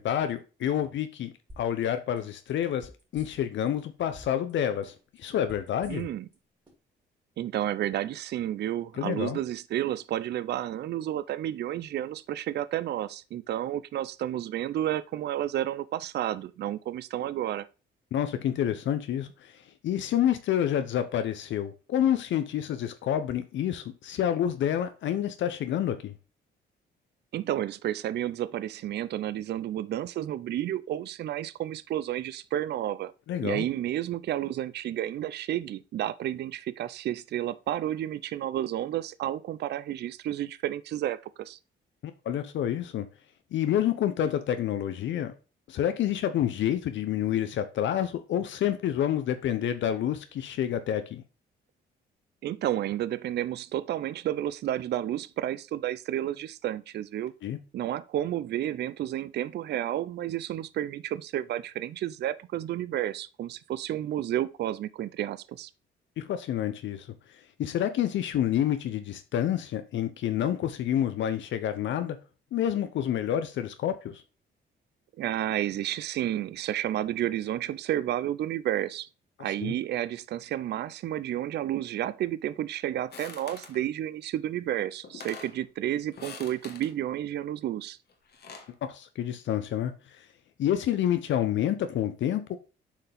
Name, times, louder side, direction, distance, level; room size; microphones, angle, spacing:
voice 1, 0.0-6.1 9.0-9.4 18.1-19.5 19.8-26.1 33.3-33.7 42.0-43.1 43.5-45.3 45.7-51.2 57.4-57.6 66.2-67.1 67.6-72.2 72.5-74.2 79.6-79.7 88.9-89.9 90.6-92.6, left 10 dB, 70° left, 0.7 m, -28 dB
sound 1, 1.5-1.8 2.2-3.7 4.0-4.5 4.8-6.3 6.7-6.8, left 1 dB, 20° right, 3.0 m, -50 dB
voice 2, 5.9-6.3 7.4-17.7 27.3-33.1 33.4-41.6 52.4-57.3 57.7-65.7 75.2-79.1 79.4-88.0, right 12 dB, 60° right, 0.4 m, -31 dB
sound 2, 83.1-83.8 84.7-84.8 85.0-85.6 86.1-86.9 88.1-88.7, left 5 dB, 55° left, 1.4 m, -45 dB
7.2 x 4.6 x 3.4 m
cardioid pair, 90°, 20 cm